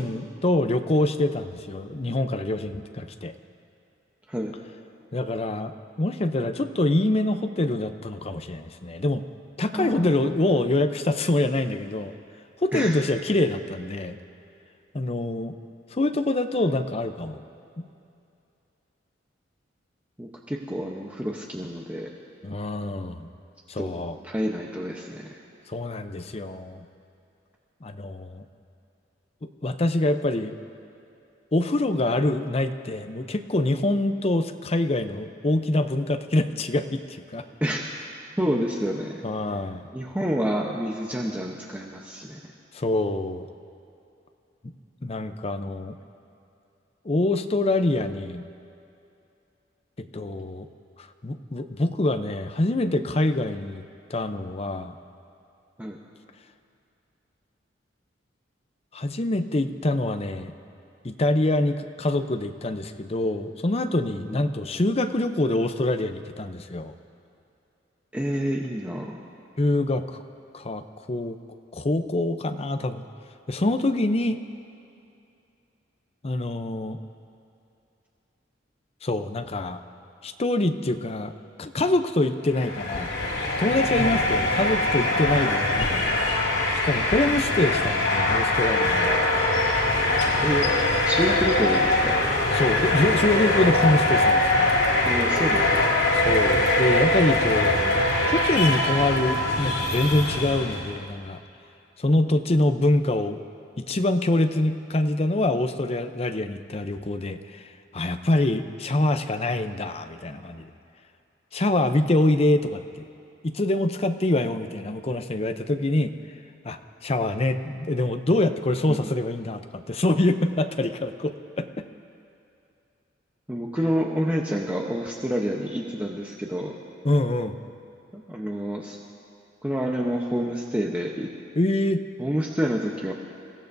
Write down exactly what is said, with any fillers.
と旅行してたんですよ、日本から両親が来て。はい。だからもしかしたらちょっといいめのホテルだったのかもしれないですね。でも高いホテルを予約したつもりはないんだけど、ホテルとしては綺麗だったんで、あのそういうとこだとなんかあるかも。僕結構あのお風呂好きなので、うん、ちょっとそ耐えないとですね。う、そうなんですよ。あのう私がやっぱりお風呂があるないってもう結構日本と海外の大きな文化的な違いっていうか、そうですよね。あ日本は水じゃんじゃん使えますしね。そうなんかあのオーストラリアにえっとぼぼ僕がね初めて海外に行ったのははい。初めて行ったのはねイタリアに家族で行ったんですけど、その後になんと修学旅行でオーストラリアに行ってたんですよ。えー、いいな。中学か高高校かな多分。でその時にあのそうなんか一人っていうかか家族と行ってないから友達はいますけど家族と行ってないのに、しかもホームステイしたんですよオーストラリアで。え、修学旅行なんですか？そうで修学旅行でホームステイしたんですよ。えー、そうですか。そうでやっぱりこうホテルに泊まるのと全然違うので、なんかその土地の文化を一番強烈に感じたのはオーストラリアに行った旅行で、あやっぱりシャワーしかないんだみたいな感じで、シャワー浴びておいでとかっていつでも使っていいわよみたいな向こうの人に言われた時に、あシャワーねでもどうやってこれ操作すればいいんだとかって、そういうあたりからこう僕のお姉ちゃんがオーストラリアに行ってたんですけど、うんうんあの僕の姉もホームステイで、えー、ホームステイの時は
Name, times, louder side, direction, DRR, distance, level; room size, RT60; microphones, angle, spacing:
voice 1, 0.0-3.3 5.1-5.7 6.0-9.2 9.6-12.1 12.6-14.2 14.9-15.6 15.9-17.4 17.8-17.9 22.4-23.3 23.7-24.2 25.7-26.9 27.8-28.4 29.4-30.6 31.5-37.4 39.2-39.9 42.7-43.5 45.0-45.9 47.0-48.4 50.0-50.7 51.0-53.8 54.1-55.0 58.9-60.5 61.0-66.9 69.6-70.2 70.5-70.8 71.1-71.4 71.7-73.0 73.5-74.4 76.2-77.0 79.0-79.8 80.2-81.3 81.6-83.1 83.6-86.0 86.8-89.1 92.5-94.7 96.1-98.0 98.3-101.4 102.0-103.4 103.8-110.7 111.5-112.8 113.4-116.1 116.6-121.7 127.0-127.6 131.6-132.1, left 2 dB, 35° left, 8 dB, 0.6 m, -25 dB
voice 2, 9.7-10.6 12.7-13.0 20.2-22.1 23.8-23.9 24.2-25.4 37.6-37.8 38.4-39.2 39.9-42.4 55.8-56.0 64.3-64.8 68.1-69.2 84.0-84.2 90.4-90.7 91.0-92.2 95.0-95.8 118.9-119.0 123.5-126.7 128.1-129.0 129.6-131.3 132.2-133.1, equal, 10° right, -2 dB, 0.9 m, -28 dB
sound 1, 82.5-100.9, left 2 dB, 90° left, 3.4 m, -23 dB
29.0 x 16.5 x 2.7 m, 2.7 s
head